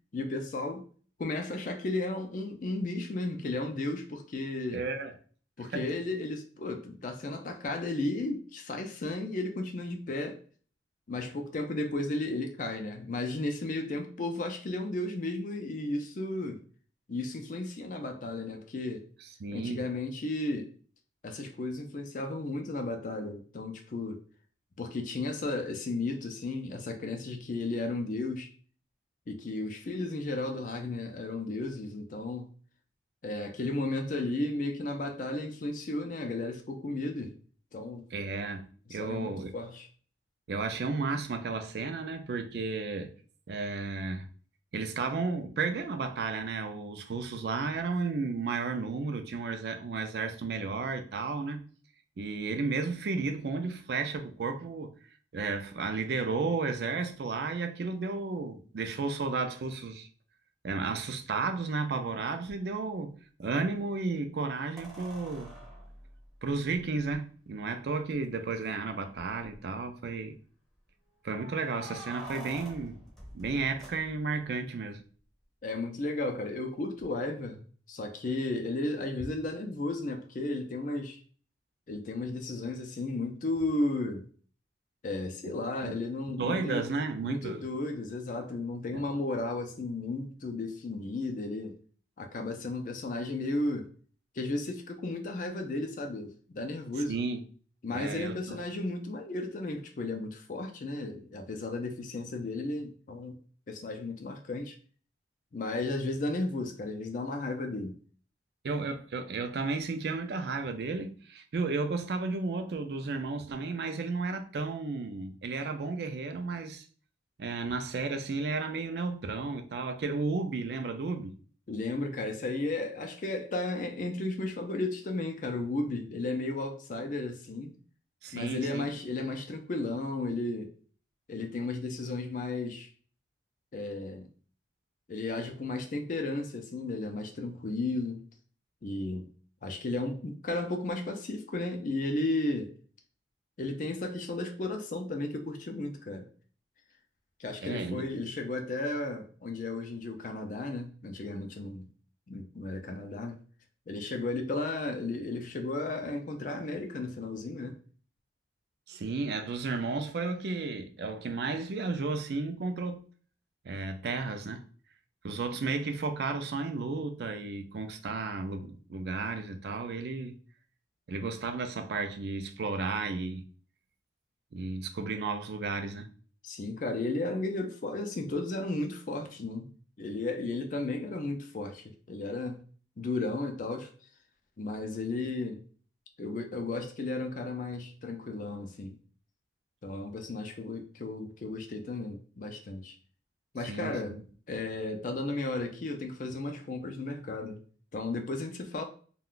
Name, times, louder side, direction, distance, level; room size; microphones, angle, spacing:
voice 1, 0.1-0.9 1.2-4.8 5.6-10.4 11.1-16.6 17.1-19.1 19.5-20.7 21.2-24.2 24.8-28.5 29.3-32.5 33.2-37.3 37.7-38.1 38.9-39.9 75.6-81.2 81.9-84.3 85.0-86.9 87.2-91.8 92.2-93.9 94.4-97.2 97.8-103.4 103.7-104.8 105.5-108.0 121.7-127.7 128.3-130.7 131.3-132.9 133.7-134.3 135.1-138.2 138.8-139.3 139.6-142.7 143.6-146.3 147.4-151.9 152.3-153.4 153.9-157.8 176.4-179.7 180.0-182.6 183.0-183.9 184.6-185.6 186.2-189.0 189.8-193.0 193.5-194.2 194.5-197.6 197.9-198.8, left 2 dB, 45° left, 0.4 m, -34 dB
voice 2, 4.7-5.1 5.6-5.9 19.4-19.8 38.1-39.5 40.5-43.1 43.5-44.3 44.7-51.6 52.2-55.0 55.3-60.1 60.6-65.5 66.4-70.4 71.2-73.0 73.3-75.0 85.8-85.9 86.3-87.6 88.9-89.0 97.1-97.4 97.9-98.6 108.6-116.9 117.4-121.3 128.2-128.9 147.6-148.0 158.9-163.0 163.6-164.6 165.2-170.3 171.1-173.4 174.5-176.1 193.7-194.2, right 4 dB, 60° right, 0.4 m, -33 dB
sound 1, 62.5-62.6 64.8-67.2 68.1-68.2 68.5-68.6 69.2-69.6 71.3-74.5 77.0-77.1, right 1 dB, ahead, 0.6 m, -46 dB
2.4 x 2.2 x 3.6 m
head